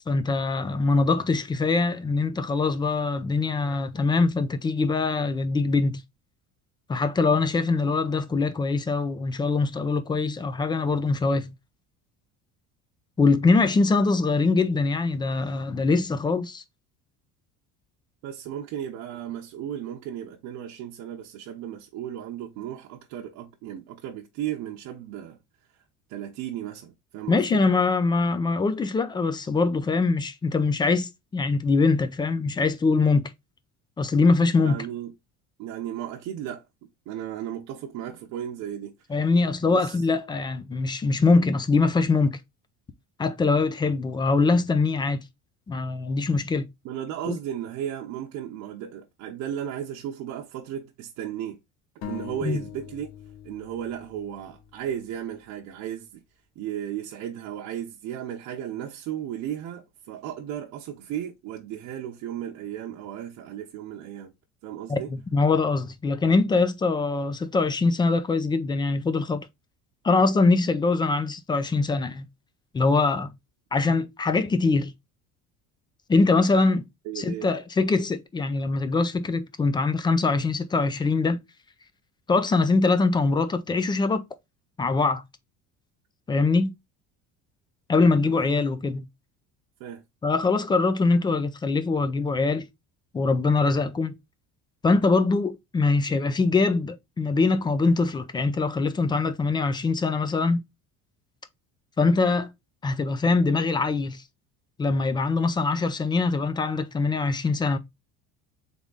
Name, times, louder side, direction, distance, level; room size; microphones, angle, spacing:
voice 1, 0.1-6.0 6.9-11.5 13.2-16.6 27.3-33.3 34.0-34.9 39.1-42.4 43.2-45.2 45.7-46.7 47.3-47.4 52.4-52.6 64.9-69.5 70.0-72.3 72.7-73.3 73.7-74.9 76.1-76.8 77.2-81.4 82.3-84.2 84.8-85.2 86.3-86.7 87.9-89.1 90.2-92.7 93.1-94.1 94.8-100.6 102.0-102.5 102.8-104.2 104.8-107.8, left 3 dB, 15° left, 0.4 m, -23 dB
voice 2, 18.2-25.4 26.1-27.6 34.6-35.1 35.6-36.7 37.1-38.9 39.6-40.0 46.8-51.6 52.1-53.1 53.4-56.2 56.6-64.3 64.6-65.1 77.0-77.5 88.2-88.5 89.8-90.0, right 10 dB, 65° right, 0.8 m, -35 dB
sound 1, 52.0-55.6, left 9 dB, 55° left, 0.9 m, -42 dB
3.6 x 3.6 x 3.8 m
cardioid pair, 155°, 32 cm